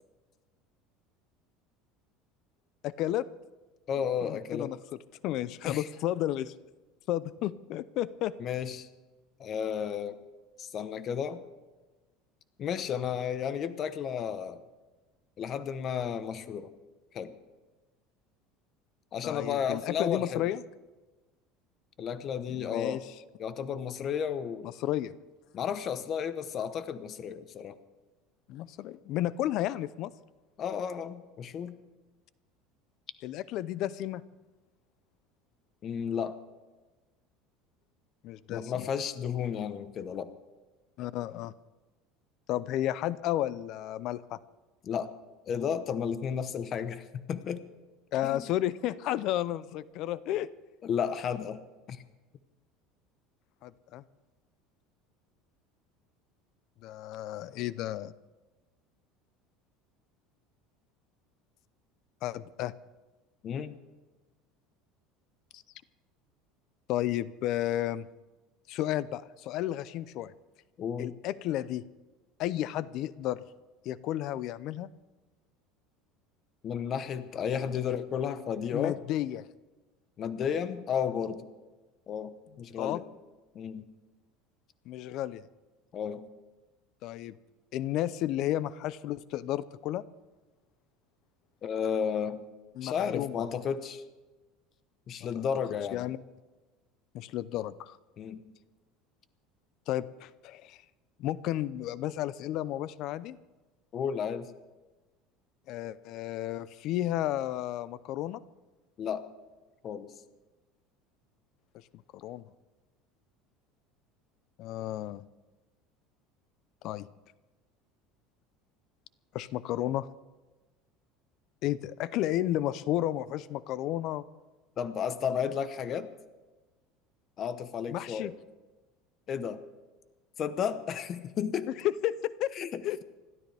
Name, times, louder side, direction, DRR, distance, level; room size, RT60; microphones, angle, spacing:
voice 1, 2.8-3.2 4.2-4.8 5.2-6.5 7.1-8.3 19.2-20.6 22.5-23.0 24.8-25.1 28.5-30.1 33.2-34.2 38.2-38.9 41.0-41.5 42.5-44.4 48.1-50.5 53.6-54.0 56.8-58.1 62.2-62.7 65.5-65.6 66.9-68.1 68.7-70.3 71.0-71.8 72.4-73.4 73.8-74.9 78.7-79.5 82.8-83.0 84.9-85.4 87.0-87.3 87.7-90.0 92.8-93.4 95.3-95.4 95.9-96.2 97.1-98.0 99.9-100.8 101.2-103.4 105.7-108.4 112.1-112.4 114.6-115.2 116.8-117.1 119.3-120.1 121.6-124.2 127.9-128.3 131.7-132.5 132.8-133.0, left 13 dB, 55° left, 18 dB, 0.6 m, -32 dB
voice 2, 3.9-4.7 5.6-5.9 8.4-8.9 9.4-10.2 10.6-11.4 12.6-14.6 15.4-16.7 17.1-17.3 19.1-20.5 22.0-23.0 23.4-24.7 25.5-27.8 30.6-31.8 35.8-36.4 38.5-40.3 44.8-45.1 45.5-47.6 48.2-48.5 50.8-51.6 51.9-52.0 63.4-63.8 70.8-71.1 76.6-79.0 80.2-81.5 82.1-83.0 83.5-83.9 85.9-86.2 91.6-92.4 92.8-94.0 95.1-96.0 98.2-98.4 103.9-104.5 109.0-109.3 109.8-110.1 124.8-126.1 127.4-128.3 129.3-129.6 130.4-131.7 132.6-133.0, left 7 dB, 40° left, 12 dB, 0.9 m, -33 dB
27.5 x 12.5 x 3.4 m, 1.2 s
supercardioid pair, 130°, 0 cm